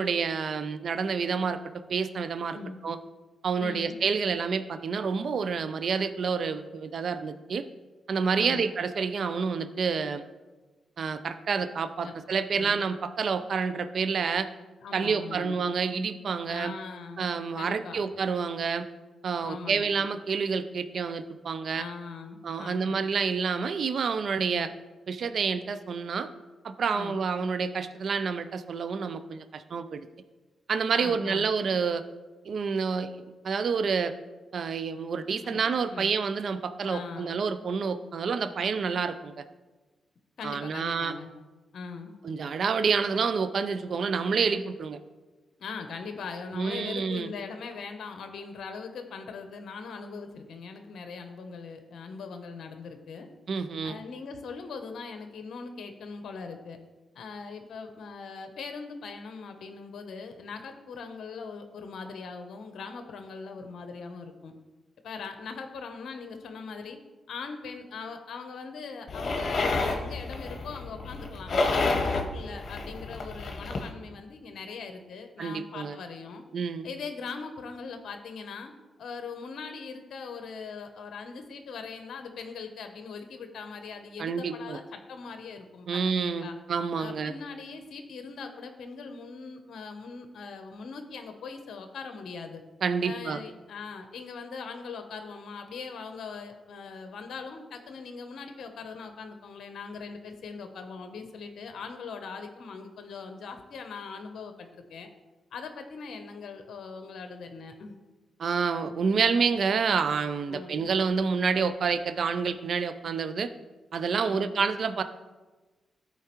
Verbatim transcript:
உடைய நடந்த விதமா இருக்கட்டும், பேசின விதமா ம். இருக்கட்டும், அவனுடைய ம். செயல்கள் எல்லாமே பார்த்தீங்கன்னா, ரொம்ப ஒரு மரியாதைக்குள்ள ஒரு இதா தான் இருந்துச்சு. அந்த மரியாதை ம். கடைசி வரைக்கும் அவனும் வந்துட்டு அ கரெக்ட்டா அத காப்பாத்தணும். சில பேர்லாம் நம்ம பக்கத்துல உட்காருன்ற பேர்ல, தள்ளி ஆமாமா. உட்காருன்னுவாங்க, இடிப்பாங்க, ஆ. அ கண்டிப்பா. அரட்டி உட்காருவாங்க. அ ஆமாங்க. தேவையில்லாம கேள்விகள் கேட்டே வந்துட்டு இருப்பாங்க. ஆ. அ அந்த ஆமா. மாரிலாம் இல்லாம, இவன் அவனுடைய விஷயத்த என்ட்ட சொன்னான். அப்புறம் அவன் ம். அவனுடைய கஷ்டத்தலாம் நம்மள்ட்ட சொல்லவும் நமக்கு கொஞ்சம் கஷ்டமா போயிடுச்சு. அந்த மாரி ஆ, ஒரு ஆ. நல்ல ஒரு ம் அதாவது ஒரு அ ஒரு ம், டீசென்ட்டான ஒரு ம். பையன் வந்து நம்ம பக்கத்துல ஆ. உட்காந்தாலும், ஒரு பொண்ணு உட்காந்தாலும், அந்த பையனும் நல்லா இருக்குங்க. கண்டிப்பா, ஆனா, கண்டிப்பாங்க. ஆ. கொஞ்சம் அடாவடியானதுலாம் வந்து உட்காந்துச்சு வச்சுக்கோங்களேன், நம்மளே எழுப்பி விட்டுருங்க. ஆ கண்டிப்பா. நம்மளே வெறுத்து ம். இந்த இடமே வேண்டாம் அப்டின்ற அளவுக்கு பண்றது நானும் அனுபவிச்சிருக்கேங்க. எனக்கு நெறைய அனுபவங்கள் அனுபவங்கள் நடந்திருக்கு. அ ம்ஹ்ம். நீங்க சொல்லும்போது தான் எனக்கு இன்னொன்னு கேட்கணும் போல இருக்கு. அ இப்ப அ பேருந்து பயணம் அப்டின்னும்போது, நகர்ப்புறங்கள்ல ஒரு ஒரு மாதிரியாகவும், கிராமப்புறங்கள்ல ஒரு மாதிரியாவும் இருக்கும். இப்ப ர நகர்ப்புறம்னா நீங்க சொன்ன மாதிரி, ஆண், பெண் அவ அவங்க வந்து அவங்களுக்கு எங்க இடம் இருக்கோ அங்க உட்காந்துக்கலாம். யாரும் தடுக்கல அப்டிங்கிற ஒரு மனப்பான்மை வந்து இங்க நெறைய இருக்கு. நான் கண்டிப்பாங்க. பார்த்த வரையும். ம். இதே கிராமப்புறங்கள்ல பார்த்தீங்கன்னா, ஒரு முன்னாடி இருக்க ஒரு ஒரு ஐந்து சீட்டு வரையும் தான் அது பெண்களுக்கு அப்படின்னு ஒதுக்கி விட்டா மாரி, அது எழுதப்படாத கண்டிப்பா. சட்டம் மாரியே இருக்கும் ம். பார்த்துருக்கீங்களா? அ ஆமாங்க. பின்னாடியே சீட் இருந்தா கூட பெண்கள் முன் அ முன் அ முன்னோக்கி அங்க போய் ச உட்கார முடியாது. அ கண்டிப்பா. ஆ இங்க வந்து ஆண்கள் உட்காருவோம்மா, அப்படியே அவங்க அ வந்தாலும் டக்குனு நீங்க முன்னாடி போய் உட்காருறதுன்னா உட்காந்துக்கோங்களேன், நாங்க ரெண்டு பேரும் சேர்ந்து உட்காருவோம் அப்படின்னு சொல்லிட்டு, ஆண்களோட ஆதிக்கம் அங்க கொஞ்சம் ஜாஸ்தியா நான் அனுபவப்பட்டுருக்கேன். அத பத்தின எண்ணங்கள் அ உங்களோடது என்ன? ஆ உண்மையாலுமேங்க அ இந்த ம். பெண்கள வந்து முன்னாடி உட்கார வைக்கிறது, ஆண்கள் பின்னாடி உட்காந்துறது, அதெல்லாம் ஒரு ம். காலத்துல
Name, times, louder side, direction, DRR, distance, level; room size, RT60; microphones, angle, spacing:
voice 1, 0.0-1.6 1.9-2.6 2.8-3.0 3.4-7.6 8.1-10.2 11.0-14.5 14.9-16.7 17.2-18.9 19.2-21.8 22.4-24.7 25.1-26.3 26.6-30.1 30.7-32.0 32.4-34.1 34.5-39.3 40.4-41.1 42.2-45.0 46.5-47.3 53.5-54.0 75.4-76.0 76.5-76.9 84.2-84.8 85.9-87.3 92.8-93.4 108.4-113.5 113.9-115.0, right 5 dB, 65° right, 11 dB, 0.4 m, -28 dB
voice 2, 3.6-4.0 8.3-8.7 12.0-12.1 12.5-12.8 14.8-15.6 16.5-17.3 17.6-18.0 19.4-19.9 21.7-23.0 24.5-24.7 26.9-27.2 30.9-31.5 35.4-35.6 35.9-36.2 36.8-37.4 40.4-41.3 41.7-42.2 45.6-53.3 53.6-56.8 57.1-64.5 65.0-67.0 67.3-76.4 76.8-78.7 79.0-86.6 87.0-92.6 93.0-105.1 105.5-108.0 110.5-110.9 114.2-114.6, left 5 dB, 70° left, 6 dB, 0.7 m, -41 dB
sound 1, 69.1-73.9, left 3 dB, 55° left, 1.1 m, -30 dB
13.0 x 4.5 x 3.0 m, 1.2 s
supercardioid pair, 50°, 0 cm